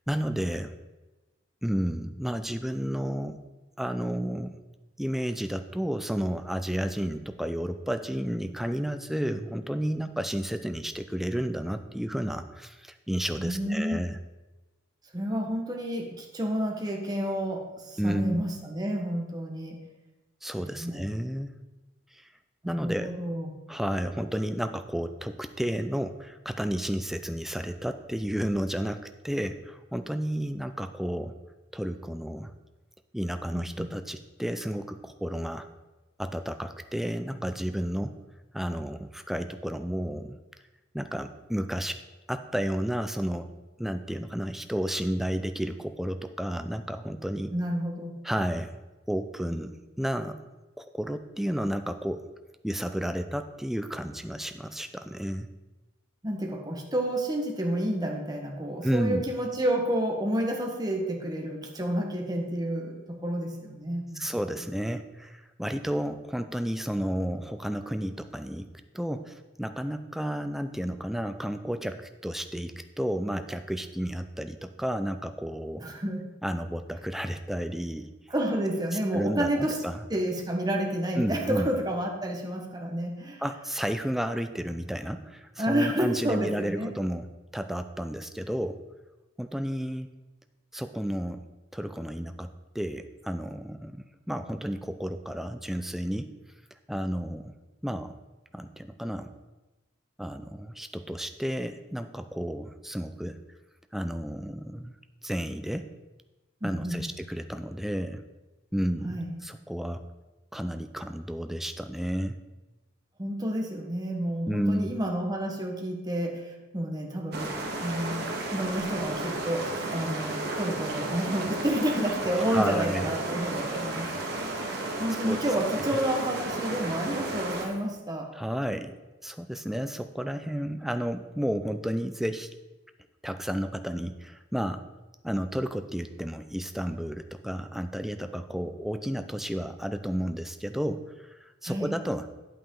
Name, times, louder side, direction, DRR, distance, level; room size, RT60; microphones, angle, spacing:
voice 1, 0.1-0.7 1.6-3.4 3.8-4.6 5.0-14.2 18.0-18.4 20.4-21.5 22.1-22.3 22.7-23.1 23.7-31.3 31.7-32.5 33.1-35.7 36.2-38.1 38.5-40.4 40.9-42.0 42.3-43.5 43.8-47.5 48.2-48.7 49.1-50.4 50.8-52.2 52.6-55.5 58.8-59.2 64.2-68.7 68.9-75.9 76.4-78.1 79.1-80.0 81.2-81.7 83.4-87.3 87.5-88.8 89.4-90.1 90.7-91.4 91.7-92.5 92.7-96.3 96.9-97.5 97.8-98.1 98.5-99.3 100.2-103.4 103.9-104.9 105.2-105.9 106.6-108.2 108.7-110.0 110.5-112.3 114.5-114.9 122.5-123.1 125.2-125.4 125.8-125.9 128.3-129.0 129.2-132.5 133.2-134.8 135.2-142.3, equal, ahead, 8 dB, 0.4 m, -32 dB
voice 2, 13.4-14.1 15.1-19.8 20.6-21.1 22.6-23.5 33.5-33.9 47.5-48.1 56.2-64.2 75.8-76.2 78.3-79.8 80.1-83.4 85.6-86.9 106.6-107.1 109.0-109.4 113.2-117.5 117.8-124.7 125.0-128.3 141.6-142.0, right 1 dB, 20° right, 1 dB, 1.3 m, -30 dB
sound 1, 117.3-127.7, right 2 dB, 55° right, 1.7 m, -33 dB
9.2 x 8.5 x 3.8 m, 1.1 s
head